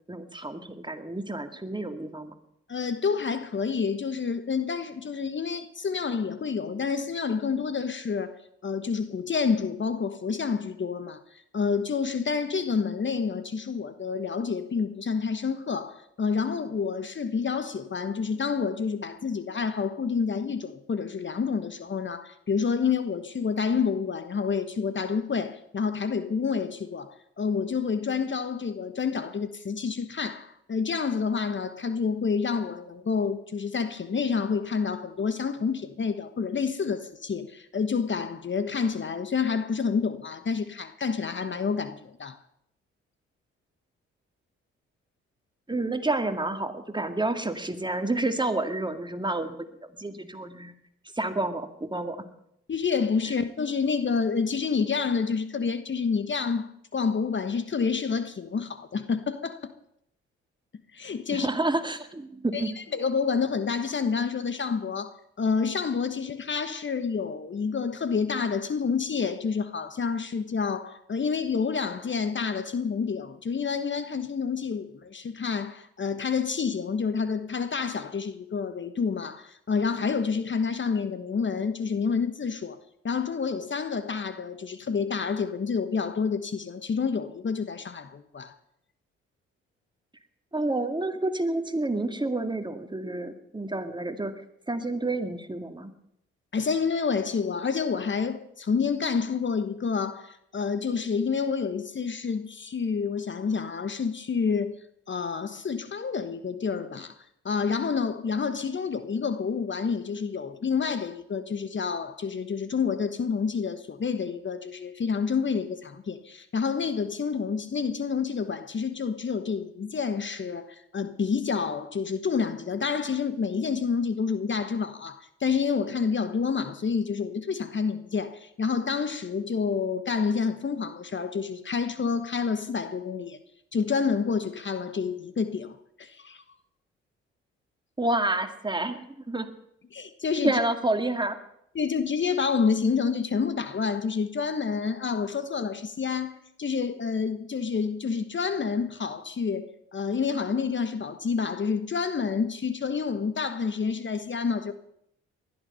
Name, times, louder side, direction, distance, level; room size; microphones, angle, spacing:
voice 1, 0.1-2.3 45.7-49.7 50.0-50.7 51.2-52.3 61.3-62.7 90.5-94.3 94.7-95.9 138.0-139.5 140.4-141.4, right 2 dB, 15° right, 2.1 m, -29 dB
voice 2, 2.7-8.4 8.6-42.4 52.7-59.7 60.9-61.5 62.5-82.8 83.0-88.5 96.5-104.8 105.1-107.1 107.4-133.4 133.7-136.4 139.9-140.6 141.7-154.7, left 5 dB, 40° left, 1.2 m, -28 dB
20.0 x 12.0 x 5.6 m
hypercardioid pair, 50°, 29 cm